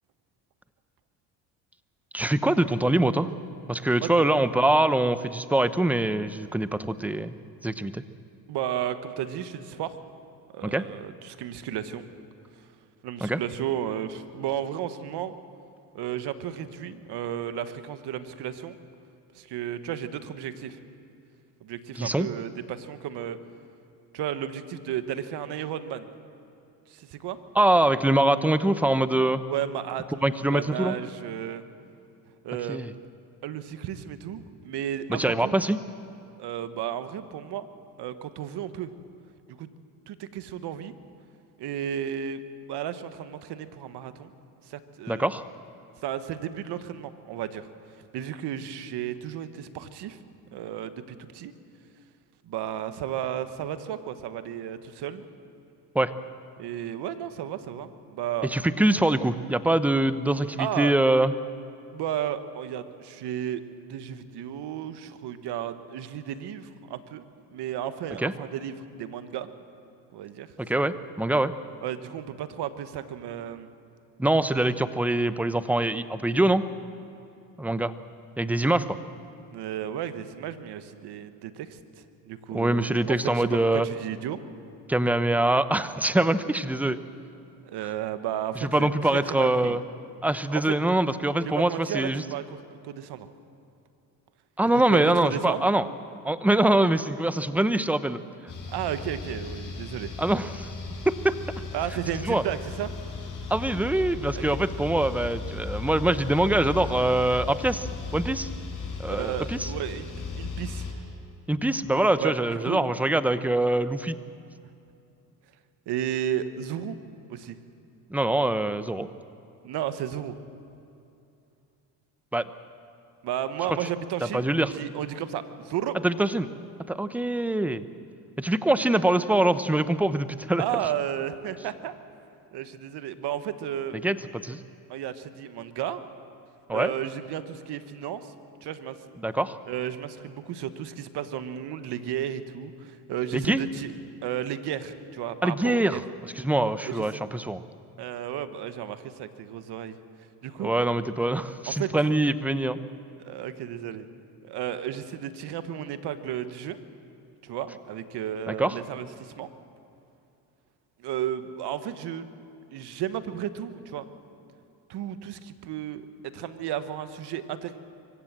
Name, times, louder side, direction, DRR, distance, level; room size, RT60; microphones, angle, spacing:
voice 1, 2.1-3.3 3.7-7.3 7.6-8.0 10.6-10.8 13.2-13.4 22.0-22.3 27.5-29.4 30.2-31.0 32.7-32.9 35.1-35.8 45.1-45.4 55.9-56.1 58.4-61.3 68.2-68.3 70.6-71.5 74.2-76.6 77.6-77.9 78.4-79.0 82.5-83.9 84.9-87.0 88.6-89.8 90.2-92.2 94.6-95.9 96.2-98.2 100.2-100.7 101.0-101.4 102.2-102.4 103.5-108.5 109.0-109.7 111.5-114.2 118.1-119.1 122.3-122.5 123.7-123.8 124.3-124.7 126.0-126.5 126.9-127.8 128.4-130.6 134.0-134.6 136.7-136.9 139.2-139.6 143.3-143.6 145.4-146.0 146.4-147.6 150.6-152.8 158.6-158.8, right 1 dB, 5° right, 13 dB, 0.8 m, -24 dB
voice 2, 8.5-10.0 10.5-12.0 13.0-15.3 15.9-18.8 19.3-20.8 21.6-23.4 24.1-26.1 26.9-27.4 29.5-31.6 32.4-32.9 33.4-35.6 36.4-37.7 38.0-38.9 39.6-39.7 40.1-40.9 41.6-44.3 44.6-45.3 46.0-47.7 48.1-50.2 50.5-51.5 52.4-55.3 56.6-58.5 60.6-60.9 61.9-63.6 63.9-67.2 67.5-69.5 70.1-70.5 70.7-70.9 71.8-73.7 79.5-81.8 82.2-84.4 87.6-89.8 90.5-90.8 91.4-93.3 94.9-95.7 98.7-100.1 101.7-102.9 104.3-104.4 109.1-110.1 110.4-110.9 112.2-112.3 112.7-112.9 115.9-116.9 117.3-117.6 119.6-120.4 123.2-125.9 130.6-132.0 132.5-134.0 134.9-136.0 136.7-138.3 138.6-139.0 139.7-143.9 144.2-146.0 146.8-147.0 148.0-150.0 150.4-150.7 151.7-151.9 153.2-154.1 154.4-156.8 157.4-159.5 161.0-162.2 162.7-164.0 164.9-166.1 166.3-167.8, right 10 dB, 65° right, 11 dB, 1.4 m, -33 dB
sound 1, 98.5-110.9, left 4 dB, 45° left, 5.6 m, -36 dB
25.0 x 15.5 x 7.5 m, 2.7 s
supercardioid pair, 85°, 43 cm